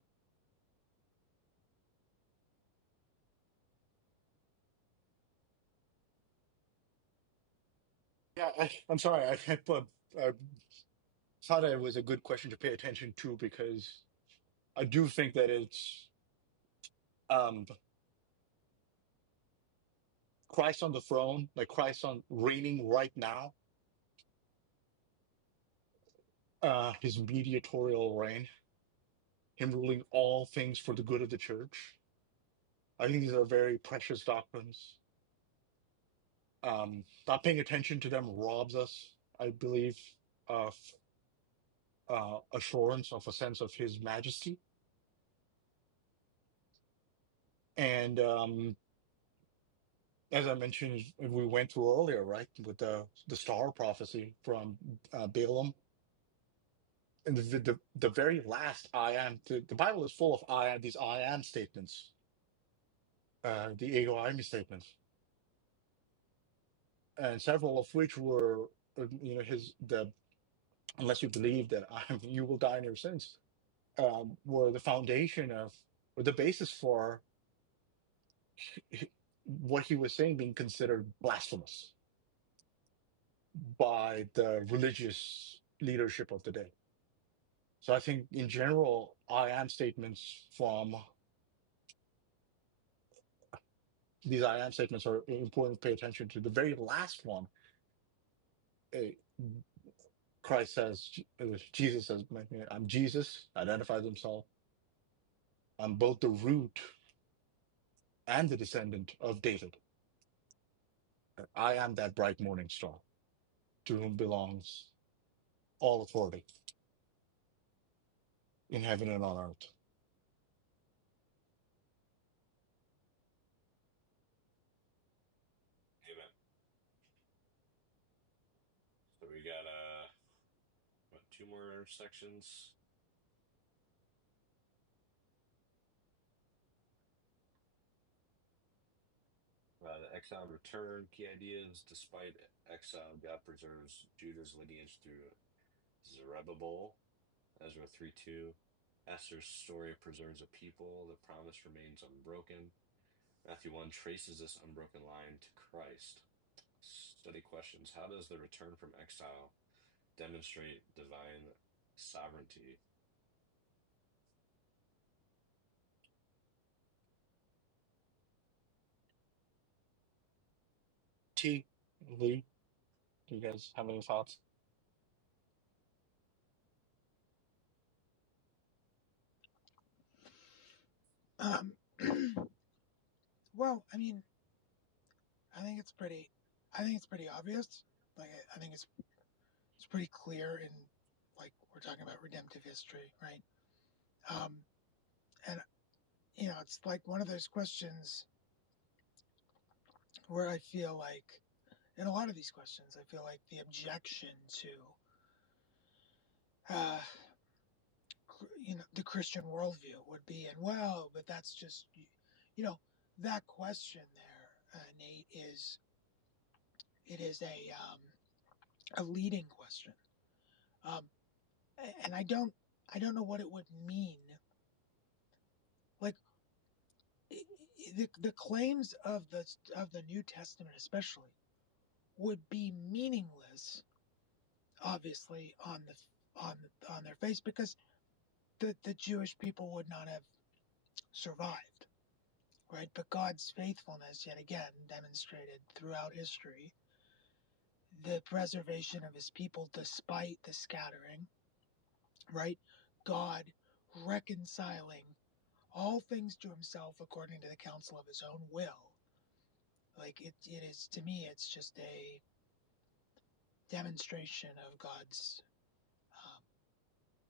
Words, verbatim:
Yeah, I, I'm sorry. I, I, I thought it was a good question to pay attention to because I do think that it's um, Christ on the throne, like Christ on reigning right now, uh, his mediatorial reign, him ruling all things for the good of the church. I think these are very precious doctrines. Um, not paying attention to them robs us, I believe, of uh, assurance, of a sense of his majesty. And um, as I mentioned, we went through earlier, right, with the the star prophecy from uh, Balaam, and the, the the very last I am. The, the Bible is full of I am these I am statements, uh, the ego eimi statements, and several of which were, uh, you know, his the unless you believe that I'm, you will die in your sins, um, were the foundation of or the basis for what he was saying being considered blasphemous by the religious leadership of the day. So I think in general, I am statements from these I am statements are important to pay attention to. The very last one, eh, Christ says, Jesus says, I'm Jesus, identifies himself. I'm both the root and the descendant of David. I am that bright morning star to whom belongs all authority in heaven and on earth. Amen. So we got uh, what, two more sections. Uh, the exile return, key ideas. Despite exile, God preserves Judah's lineage through Zerubbabel, Ezra three two. Esther's story preserves a people. The promise remains unbroken. Matthew one traces this unbroken line to Christ. Study questions. How does the return from exile demonstrate divine sovereignty? T, Lee, do you guys have any thoughts? Um, well, I mean, I think it's pretty. I think it's pretty obvious. Like, I, I think it's it's pretty clear in, like, we're talking about redemptive history, right? Um, and you know, it's like one of those questions where I feel like, in a lot of these questions, I feel like the objection to, uh, you know, the Christian worldview would be, and well, but that's just, you know, that question there, uh, Nate, is it is a um, a leading question, um, and I don't I don't know what it would mean. Like the the claims of the of the New Testament, especially, would be meaningless, obviously, on the on on their face, because the the Jewish people would not have survived, right? But God's faithfulness, yet again, demonstrated throughout history, the preservation of his people despite the scattering, right? God reconciling all things to himself according to the counsel of his own will. Like, it, it is, to me, it's just a demonstration of God's um,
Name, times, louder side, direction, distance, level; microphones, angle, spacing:
voice 1, 8.4-9.9 10.1-10.8 11.4-14.0 14.8-16.1 17.3-17.8 20.5-23.5 26.6-28.6 29.6-31.9 33.0-34.9 36.6-39.1 39.4-40.1 40.5-40.9 42.1-44.6 47.8-48.7 50.3-55.7 57.3-62.1 63.4-64.9 67.2-68.7 69.0-70.1 71.0-73.4 74.0-75.7 76.2-77.2 78.6-79.1 79.5-81.9 83.5-86.7 87.8-91.1 94.2-97.5 98.9-99.6 100.4-104.4 105.8-106.9 108.3-109.7 111.4-113.0 113.9-114.9 115.8-116.4 118.7-119.7 171.4-171.6 172.0-172.4 173.3-174.4, right 11 dB, 80° right, 3.1 m, -35 dB
voice 2, 126.0-126.3 129.2-130.2 131.1-132.7 139.8-145.3 146.0-147.0 147.6-148.5 149.1-152.7 153.4-156.2 156.8-159.9 160.2-161.6 162.0-162.8, right 5 dB, 60° right, 3.6 m, -52 dB
voice 3, 180.2-180.8 181.4-182.5 183.5-184.2 185.5-186.3 186.7-187.8 188.2-188.9 189.9-190.9 191.4-193.4 194.2-194.6 195.4-195.7 196.4-198.2 200.1-201.4 202.0-204.9 206.6-207.3 208.3-212.1 212.6-212.8 213.2-215.8 217.1-218.1 218.9-219.9 220.8-221.1 221.8-222.5 222.9-224.4 226.0-226.2 227.3-231.3 232.2-233.8 234.8-236.1 236.4-237.7 238.6-240.2 241.1-241.7 242.7-246.7 247.9-251.3 252.3-253.5 253.9-255.1 255.7-258.9 260.0-262.2 263.7-265.4 266.1-266.4, left 8 dB, 60° left, 5.1 m, -42 dB
omnidirectional pair, 3.9 m